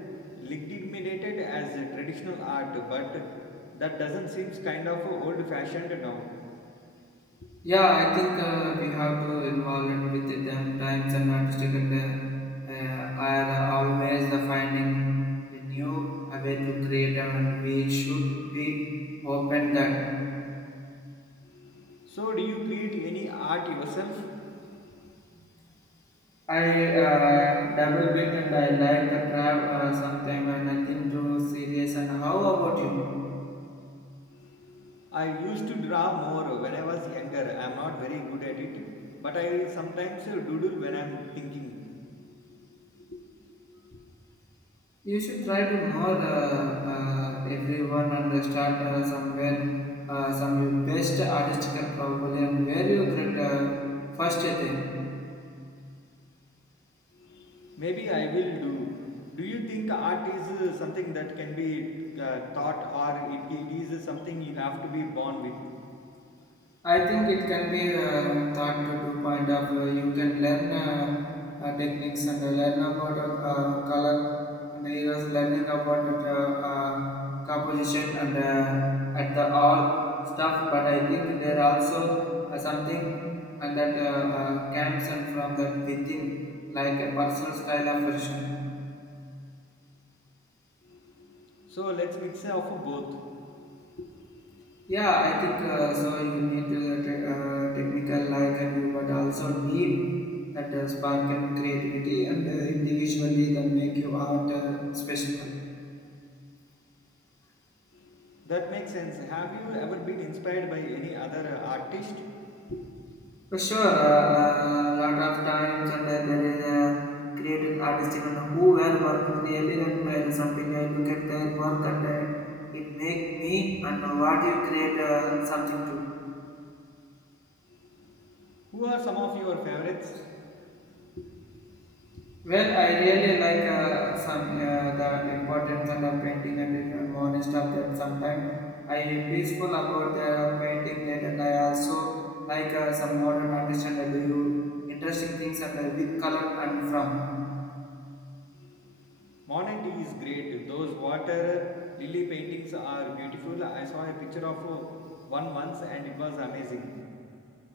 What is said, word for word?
legitimated as a traditional art, but that doesn't seems kind of old fashioned now. Yeah, I think uh, we have to involve with them times and artistic and uh, uh, are always the finding a new way to create and we should be open that. So, do you create any art yourself? I uh, double bit and I like the crowd uh, sometime and nothing too serious. And how about you? I used to draw more when I was younger. I'm not very good at it, but I sometimes doodle when I'm thinking. You should try to know the uh, everyone and start uh, somewhere. Uh, some your best artistical probably and where you get uh, first thing. Maybe I will do. Do you think art is uh, something that can be uh, taught, or it, it is something you have to be born with? I think it can be uh, thought to two point of uh, you can learn uh, uh, techniques and uh, learn about uh, color and he was learning about uh, uh, composition and uh, at the all stuff. But I think there also uh, something and that uh, uh, comes and from that within like a personal style of version. So let's mix it of both. Yeah, I think uh, so. You need uh, te- uh, technical like and you, but also need that uh, spark and creativity and uh, individually that make you art uh, special. That makes sense. Have you ever been inspired by any other uh, artist? For sure, uh, a lot of times and uh, there is a creative artist even who were working really well by something. I look at their work and uh, it make me and what you create uh, something too. Who are some of your favorites? Well, I really like uh, some uh, the importance of the painting and the honest of that. Sometimes I am peaceful about the painting that, and I also like uh, some modern artists and I do interesting things and uh, with color and from. Monet is great. Those water lily paintings are beautiful. I saw a picture of uh, one once and it was amazing.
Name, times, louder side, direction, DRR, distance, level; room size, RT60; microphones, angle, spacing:
voice 1, 0.0-6.4 21.5-25.1 34.3-43.3 43.9-44.1 57.2-65.8 90.9-93.3 93.6-93.7 93.9-95.0 108.0-112.9 127.8-132.4 148.9-157.0, left 2 dB, 65° left, 4 dB, 1.0 m, -33 dB
voice 2, 7.6-12.4 12.6-15.1 15.5-18.8 19.2-20.1 26.5-33.1 45.0-49.7 50.1-53.8 54.2-54.9 66.8-71.2 71.6-74.4 74.7-77.1 77.4-80.0 80.4-83.2 83.6-86.4 86.7-88.5 94.9-100.0 100.5-105.5 113.5-117.1 117.4-122.3 122.7-126.0 132.4-138.5 138.9-142.1 142.5-144.5 144.9-147.3, left 1 dB, 20° left, -2 dB, 1.4 m, -26 dB
22.5 x 11.0 x 2.4 m, 2.5 s
head